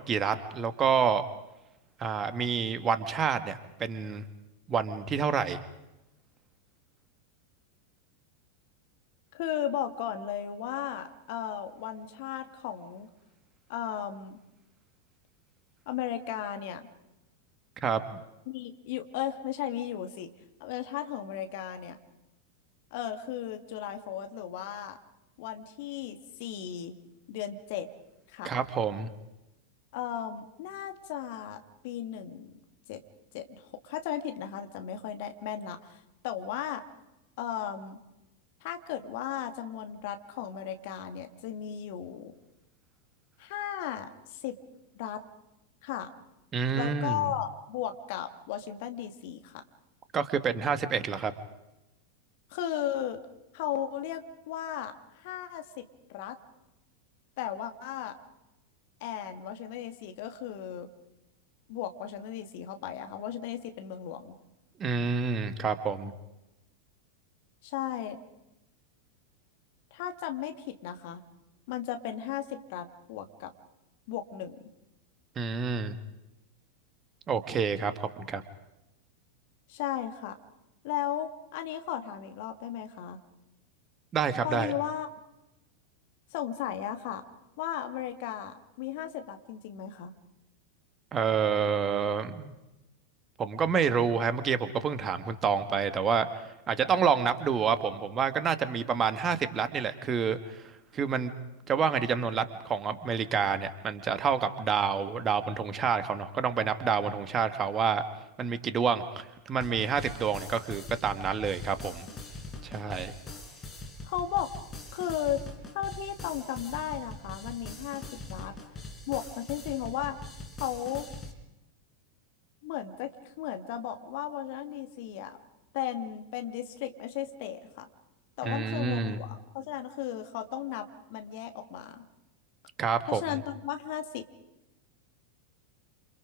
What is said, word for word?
กี่รัฐแล้วก็มีวันชาติเนี่ยเป็นวันที่เท่าไหร่คือบอกก่อนเลยว่าวันชาติของอเมริกาเนี่ยครับมีอยู่เออไม่ใช่มีอยู่สิวันชาติของอเมริกาเนี่ยเออคือ July โฟร์ธ หรือว่าวันที่สี่เดือนเจ็ดค่ะครับผมเอ่อน่าจะปีหนึ่งเจ็ดเจ็ดหกถ้าจะไม่ผิดนะคะจะไม่ค่อยได้แม่นละแต่ว่าเอ่อถ้าเกิดว่าจำนวนรัฐของอเมริกาเนี่ยจะมีอยู่ห้าสิบรัฐค่ะแล้วก็บวกกับวอชิงตันดีซีค่ะก็คือเป็นห้าสิบเอ็ดเหรอครับคือเขาเรียกว่าห้าสิบรัฐแต่ว่าแอนวอชิงตันดีซีก็คือบวกวอชิงตันดีซีเข้าไปอะค่ะวอชิงตันดีซีเป็นเมืองหลวงอืมครับผมใช่ถ้าจำไม่ผิดนะคะมันจะเป็นห้าสิบรัฐบวกกับบวกหนึ่งอืมโอเคครับขอบคุณครับใช่ค่ะแล้วอันนี้ขอถามอีกรอบได้ไหมคะได้ครับได้ว่าสงสัยอะค่ะว่าอเมริกามีห้าสิบรัฐจริงๆไหมคะเออผมก็ไม่รู้ครับเมื่อกี้ผมก็เพิ่งถามคุณตองไปแต่ว่าอาจจะต้องลองนับดูครับผมผมว่าก็น่าจะมีประมาณห้าสิบรัฐนี่แหละคือคือมันจะว่าไงดีจำนวนรัฐของอเมริกาเนี่ยมันจะเท่ากับดาวดาวบนธงชาติเขาเนาะก็ต้องไปนับดาวบนธงชาติเขาว่ามันมีกี่ดวงถ้ามันมีห้าสิบดวงเนี่ยก็คือก็ตามนั้นเลยครับผมใช่เขาบอกคือเท่าที่ต้องจำได้นะคะมันมีห้าสิบรัฐบวกกันจริงๆเพราะว่าเขาเหมือนจะเหมือนจะบอกว่าวอชิงตันดีซีอ่ะเป็นเป็นดิสตริกไม่ใช่สเตทค่ะแต่ว่าคือเมืองหลวงเพราะฉะนั้นคือเขาต้องนับมันแยกออกมาครับเพราะฉะนั้นต้องว่าห้าสิบ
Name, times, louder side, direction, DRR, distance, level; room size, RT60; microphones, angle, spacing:
voice 1, 0.1-1.2 2.0-4.2 4.7-5.6 17.8-18.2 28.4-29.1 46.5-47.2 50.1-51.3 64.8-66.1 75.4-75.9 77.3-78.4 84.1-84.7 91.1-92.5 93.4-100.6 100.9-101.3 101.7-108.0 108.4-112.1 112.6-113.1 128.4-129.2 132.8-133.2, right 6 dB, 25° right, 10 dB, 1.9 m, -28 dB
voice 2, 9.3-13.1 13.7-14.4 15.9-16.9 18.5-20.3 20.6-22.0 22.9-25.0 25.4-27.0 27.3-27.9 28.3-28.5 29.9-32.6 32.9-33.0 33.3-36.8 37.4-38.0 38.6-42.3 43.4-44.6 44.9-45.2 45.8-46.1 46.7-49.6 52.5-53.2 53.5-56.4 57.4-58.2 59.0-60.9 61.7-64.4 67.6-68.2 69.9-71.2 71.7-73.5 74.1-74.6 79.7-80.4 80.8-83.2 84.4-85.1 86.3-87.2 87.6-90.1 114.0-114.5 114.9-115.4 115.7-118.8 119.1-120.2 120.6-121.1 122.6-123.1 123.4-125.4 125.7-127.9 128.4-132.0 133.1-134.3, left 10 dB, 50° left, 7 dB, 2.4 m, -35 dB
sound 1, 109.6-121.3, left 2 dB, 20° left, 4.5 m, -43 dB
30.0 x 28.5 x 5.1 m, 0.93 s
figure-of-eight pair, 90°, 0 cm